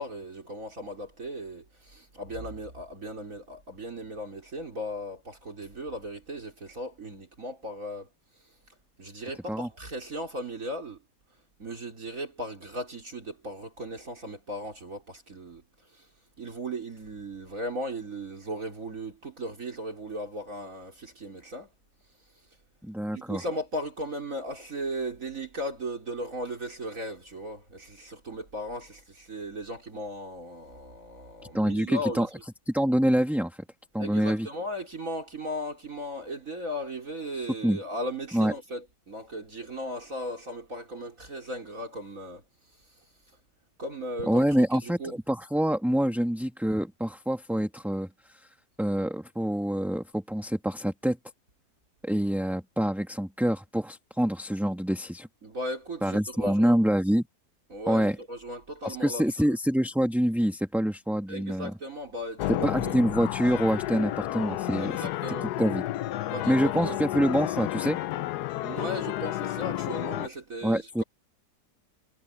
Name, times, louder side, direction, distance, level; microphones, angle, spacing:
voice 1, 0.0-8.1 9.0-11.0 11.6-15.6 15.9-16.1 16.4-21.7 23.1-32.4 34.0-42.4 43.8-45.1 55.4-56.8 57.7-59.6 61.3-63.0 64.8-65.5 66.2-67.0 68.6-71.0, equal, 55° right, 4.5 m, -37 dB
voice 2, 22.8-23.4 31.5-32.3 32.7-33.6 33.9-34.5 37.6-37.8 38.3-38.5 44.3-48.5 48.8-51.2 52.0-55.3 56.0-57.3 57.9-58.2 58.8-61.7 62.6-65.1 65.6-65.8 66.5-68.0 70.6-71.0, equal, ahead, 1.6 m, -26 dB
sound 1, 62.4-70.3, left 14 dB, 80° left, 1.2 m, -31 dB
omnidirectional pair, 1.7 m